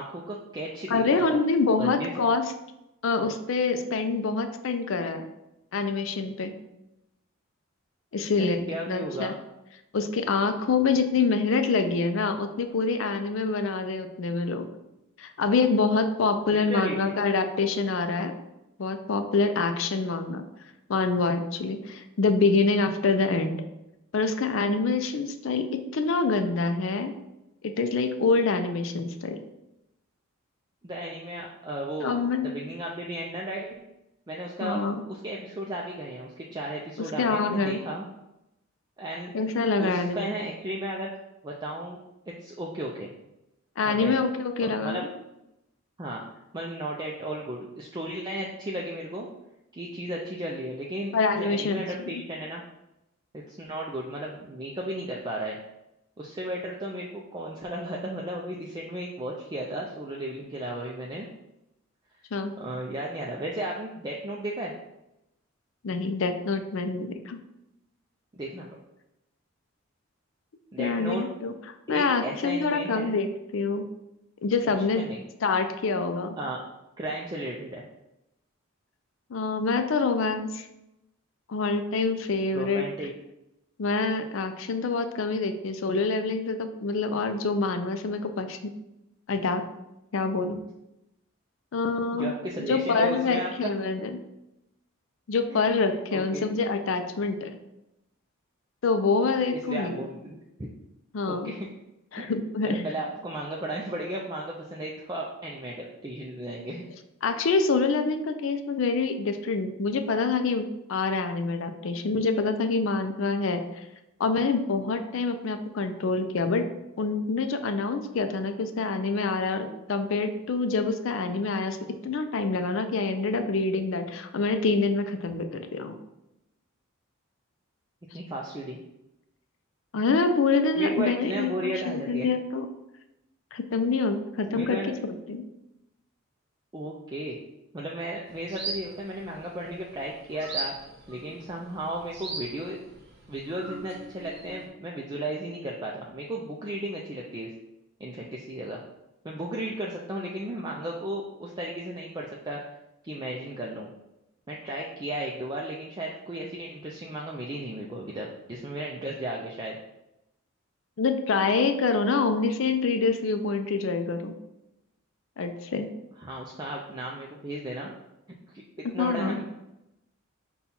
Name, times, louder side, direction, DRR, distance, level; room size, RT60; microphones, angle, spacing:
voice 1, 0.0-1.4 1.8-2.1 8.2-9.3 16.5-17.1 30.8-32.2 32.4-33.7 34.3-34.8 35.1-38.1 39.0-39.3 39.8-41.1 41.4-42.0 42.3-43.1 43.8-44.2 44.6-45.0 46.0-46.2 46.5-49.3 49.7-52.6 53.3-55.6 56.2-61.3 62.6-64.7 68.3-68.7 70.7-71.2 71.9-73.2 74.9-75.2 76.4-76.6 77.0-77.8 82.5-83.1 92.1-93.7 95.5-95.6 96.1-96.5 99.5-100.7 101.3-101.7 102.2-102.3 102.6-106.8 128.1-128.8 130.7-132.3 134.5-135.0 136.7-137.4 137.7-140.7 141.1-142.8 143.3-147.5 148.0-148.8 149.2-152.6 153.0-153.9 154.5-159.8 166.2-167.9 168.5-168.6 168.9-169.4, right 1 dB, 20° right, -2 dB, 0.4 m, -34 dB
voice 2, 0.9-2.4 3.0-5.3 5.7-6.5 8.1-9.3 9.9-14.7 15.2-18.3 18.8-20.4 20.9-23.6 24.1-27.1 27.8-29.4 32.0-32.5 34.6-35.0 37.2-37.8 39.3-40.3 43.8-45.1 51.1-51.8 52.1-52.2 62.3-62.5 65.8-67.4 70.8-71.5 71.9-73.9 74.4-75.1 75.4-76.4 79.3-80.7 81.5-82.9 83.8-88.6 89.3-89.6 90.1-90.6 91.7-92.3 92.7-94.2 95.3-97.5 98.8-100.0 101.1-101.5 102.1-102.9 107.2-113.6 114.2-116.6 117.0-121.8 122.0-125.9 129.9-132.7 133.5-135.4 161.0-164.3 165.4-165.9 168.8-169.4, left 4 dB, 65° left, 8 dB, 0.4 m, -26 dB
sound 1, 138.3-144.7, right 2 dB, 50° right, 0.7 m, -39 dB
5.4 x 2.3 x 4.2 m, 0.90 s
head